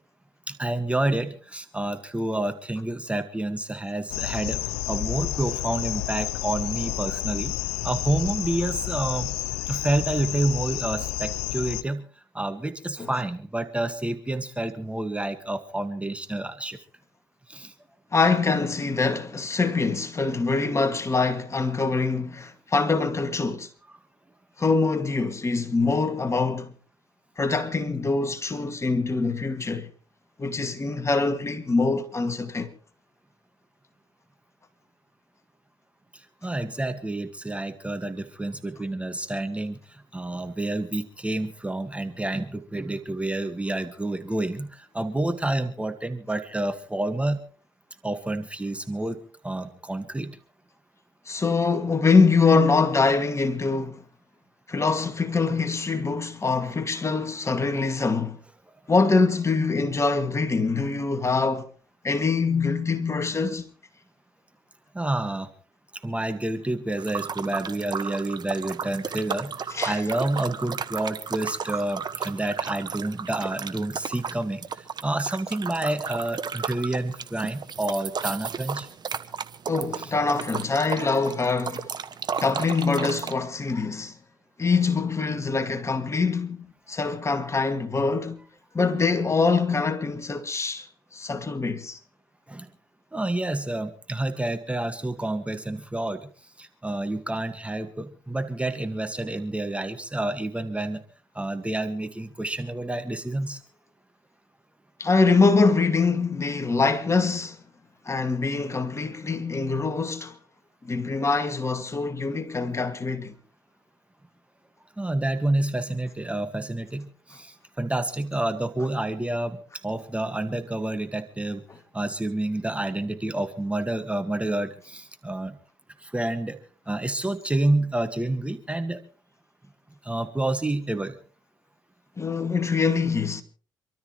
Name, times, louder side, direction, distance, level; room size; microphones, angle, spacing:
voice 1, 0.5-7.5 7.8-9.3 9.7-12.1 12.3-16.8 17.5-17.7 36.4-47.4 48.0-49.2 49.4-50.4 64.9-65.5 66.0-69.5 69.9-78.9 80.0-80.1 92.5-92.7 93.1-96.3 96.6-101.0 101.4-103.6 115.0-119.6 119.8-121.6 121.9-125.6 126.0-126.6 126.9-129.0 130.0-131.2, right 1 dB, 10° right, 1.8 m, -29 dB
sound 1, 4.1-11.8, left 16 dB, 85° left, 0.7 m, -30 dB
voice 2, 18.1-23.7 24.6-26.7 27.4-29.9 30.4-32.7 51.3-54.0 54.7-58.4 58.9-61.7 62.0-63.6 69.7-70.0 79.7-81.9 82.4-84.2 84.6-88.4 88.7-92.0 105.0-107.6 108.1-110.4 110.8-113.4 132.2-133.4, left 4 dB, 30° left, 2.3 m, -24 dB
sound 2, 67.0-83.3, right 6 dB, 45° right, 1.5 m, -33 dB
27.5 x 13.0 x 3.2 m
supercardioid pair, 60°, 10 cm